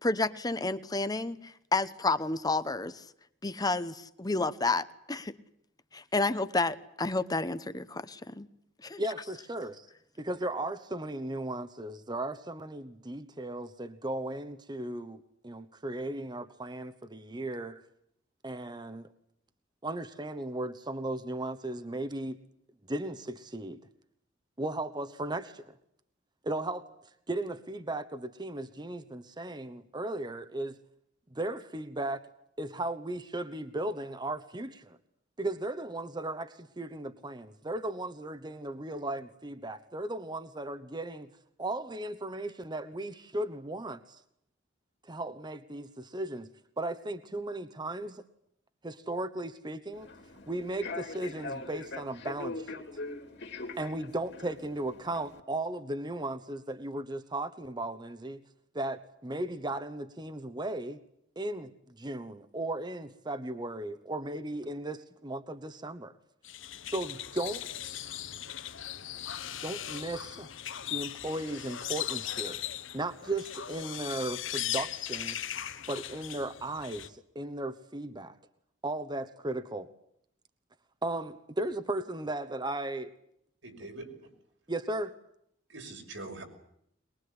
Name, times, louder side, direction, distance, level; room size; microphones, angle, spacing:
voice 1, 0.0-3.0 3.4-5.4 5.9-8.5 8.8-9.0, left 3 dB, 20° left, 1.0 m, -30 dB
voice 2, 9.0-9.9 10.2-17.8 18.4-19.1 19.8-22.4 22.9-23.8 24.6-25.7 26.4-26.8 27.3-30.8 31.3-32.3 32.6-35.0 35.4-41.3 41.6-44.2 45.0-46.5 46.8-48.2 48.8-50.1 50.5-52.8 53.8-58.4 58.7-61.0 61.4-66.1 66.9-67.6 69.6-70.5 70.9-72.6 72.9-75.4 75.9-78.4 78.8-79.9 81.0-83.1 83.8-83.9 84.7-85.1, right 1 dB, 25° right, 1.1 m, -36 dB
Human voice / Subway metro underground, 49.9-55.4, left 3 dB, 60° left, 3.1 m, -42 dB
sound 1, 66.4-77.1, left 11 dB, 85° left, 1.2 m, -38 dB
voice 3, 83.6-84.1 85.7-86.4, right 2 dB, 85° right, 5.8 m, -43 dB
23.0 x 22.0 x 9.7 m
head